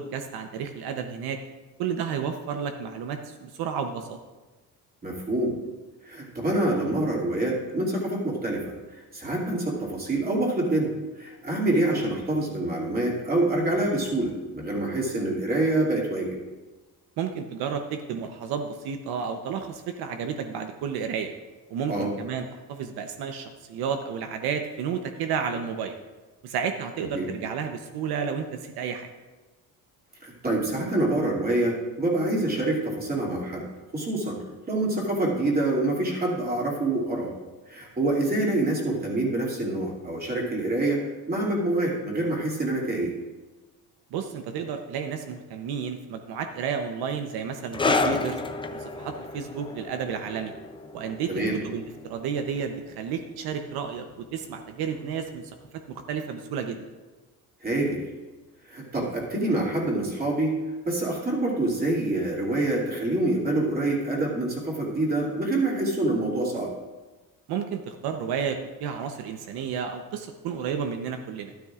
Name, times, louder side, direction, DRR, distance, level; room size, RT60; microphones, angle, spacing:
voice 1, 0.0-1.4 1.8-4.2 17.2-21.3 21.7-26.0 26.4-29.1 44.1-48.4 48.7-50.5 50.9-51.3 51.6-55.5 55.9-56.8 67.5-71.5, right 7 dB, 90° right, 6 dB, 0.8 m, -31 dB
voice 2, 5.0-5.6 6.0-10.9 11.2-16.4 21.9-22.1 27.1-27.3 30.2-33.7 33.9-34.4 34.7-37.3 37.7-41.0 41.3-43.1 51.3-51.6 57.6-58.0 58.7-60.6 60.8-66.7, right 2 dB, 25° right, -3 dB, 2.6 m, -26 dB
sound 1, 47.7-54.7 55.0-55.2 56.0-56.1, left 3 dB, 15° left, 0.4 m, -31 dB
12.5 x 12.0 x 2.5 m, 1.2 s
cardioid pair, 135°, 36 cm